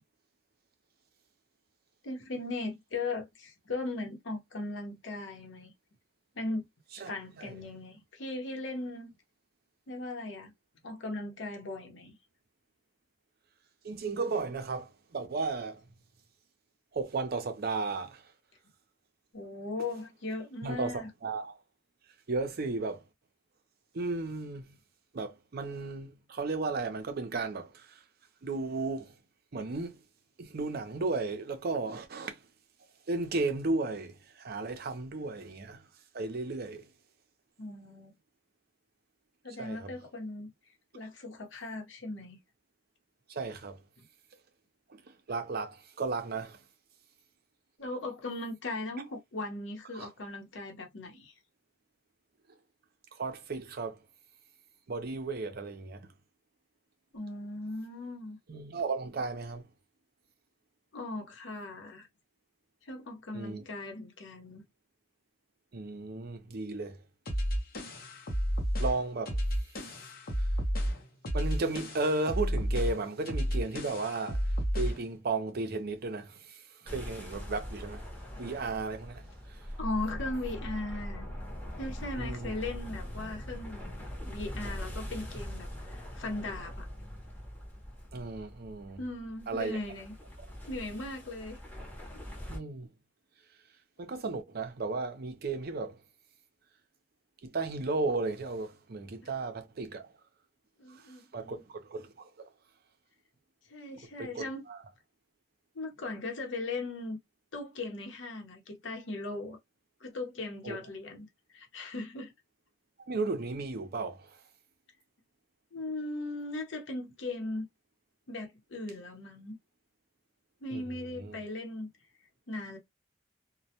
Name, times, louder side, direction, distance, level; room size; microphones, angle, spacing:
voice 1, 2.0-5.7 6.3-6.6 7.0-9.1 9.9-10.5 10.8-12.1 19.3-21.1 37.6-38.1 39.4-40.5 40.9-42.4 44.0-44.1 47.8-51.3 57.1-58.4 60.9-62.1 62.8-64.6 79.8-81.3 81.8-83.9 84.2-86.9 89.0-90.1 90.7-91.6 100.8-101.6 103.6-104.6 105.7-107.2 107.5-109.6 110.0-111.3 111.5-112.3 115.7-117.6 118.3-119.6 120.6-121.9 122.5-122.8, left 2 dB, 85° left, 0.8 m, -38 dB
voice 2, 13.8-15.8 16.9-18.3 20.6-21.6 22.3-23.0 23.9-24.7 25.1-28.0 28.4-29.2 29.5-30.0 30.4-32.4 33.1-35.9 36.1-36.9 39.6-39.9 43.3-43.8 44.9-46.6 49.9-50.1 53.1-54.0 54.9-56.1 58.5-59.7 63.3-63.6 65.7-67.0 68.8-69.4 70.4-70.5 71.3-78.1 78.4-79.2 79.5-79.6 82.2-82.5 88.1-89.0 89.5-89.8 90.4-90.5 92.5-92.9 94.0-96.0 97.4-100.1 100.9-102.5 104.2-104.8 110.6-110.8 113.1-114.4 120.7-121.4, right 3 dB, 55° right, 0.5 m, -35 dB
sound 1, 67.3-75.1, equal, 55° left, 0.7 m, -31 dB
sound 2, 76.9-92.6, equal, 10° left, 0.7 m, -42 dB
2.2 x 2.1 x 2.8 m
head